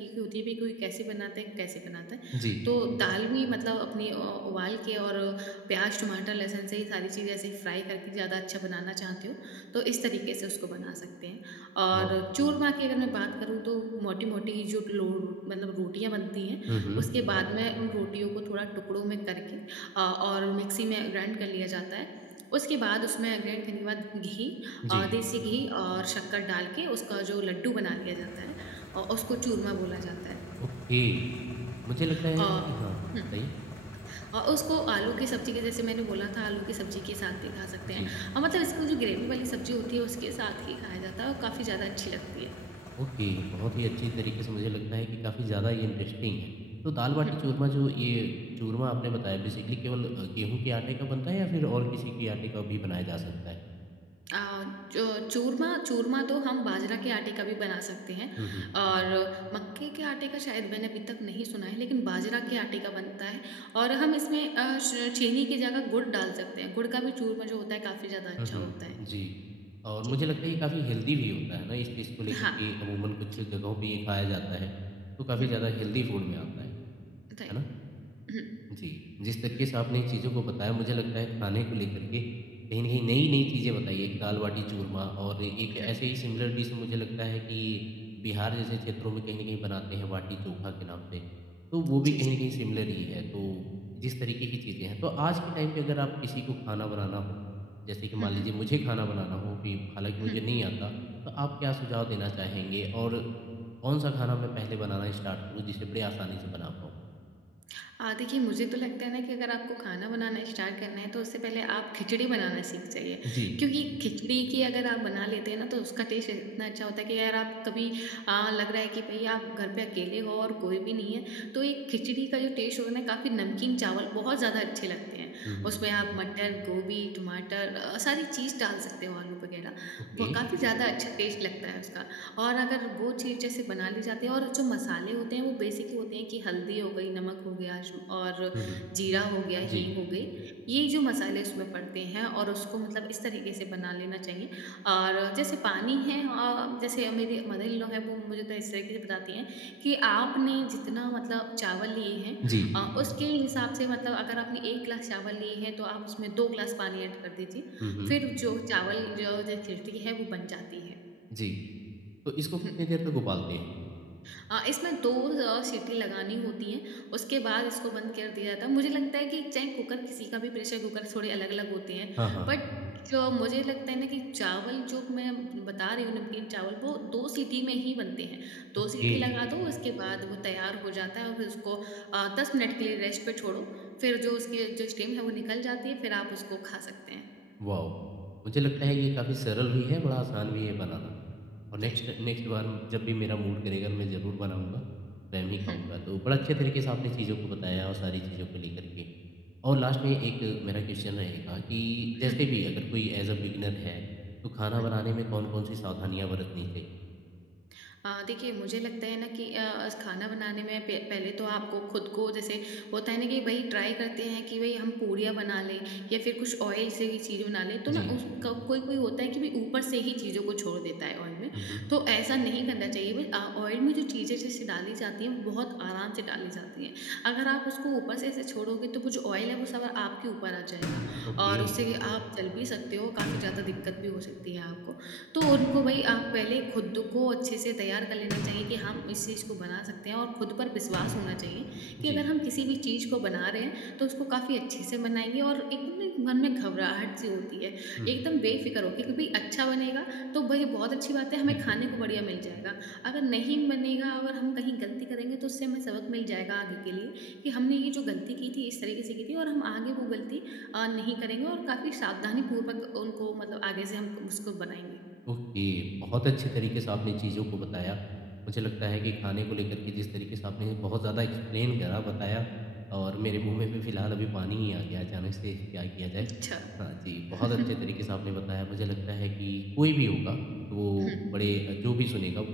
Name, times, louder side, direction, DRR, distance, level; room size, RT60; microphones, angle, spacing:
voice 1, 0.0-22.1 22.5-30.4 32.4-32.7 33.1-33.3 34.1-42.5 47.2-47.3 54.3-69.0 72.3-72.6 75.3-75.5 77.4-77.5 78.3-78.5 85.8-85.9 92.1-92.4 98.2-98.5 100.2-100.4 107.7-152.3 152.7-160.9 162.6-162.7 164.2-183.7 184.0-187.2 191.8-191.9 195.6-195.8 202.2-202.4 204.8-204.9 207.7-265.0 276.2-276.6 277.3-277.5 281.0-281.2, right 4 dB, 80° right, 9 dB, 0.5 m, -32 dB
voice 2, 16.7-17.0 24.8-25.1 30.6-31.2 31.8-33.0 33.3-33.5 37.9-38.1 43.0-46.5 46.8-53.6 58.4-58.7 68.4-68.7 69.0-69.3 69.8-74.7 75.2-76.7 77.5-77.6 78.8-82.2 82.7-87.8 88.2-91.2 91.7-93.6 94.0-97.4 97.8-100.9 101.3-103.3 103.8-106.9 113.2-113.6 125.4-125.7 130.2-130.4 138.5-138.8 139.6-139.8 152.4-152.7 157.8-158.1 161.3-161.6 162.3-163.7 172.2-172.5 179.0-179.2 187.6-187.9 188.4-191.1 191.7-194.8 195.3-199.1 199.6-204.0 204.5-206.8 217.9-218.1 221.5-221.8 231.2-231.7 242.0-242.2 248.0-248.1 251.5-251.8 265.3-268.0 268.5-272.5 272.9-276.3 276.8-280.4 280.7-282.5, right 1 dB, 20° right, 6 dB, 0.5 m, -31 dB
sound 1, 27.9-44.8, equal, 15° left, 1.1 m, -45 dB
sound 2, 230.8-231.3 233.2-233.8 235.4-236.0 238.3-238.8 240.9-241.4, left 1 dB, 70° left, 1.2 m, -35 dB
10.0 x 8.4 x 3.8 m, 2.4 s
head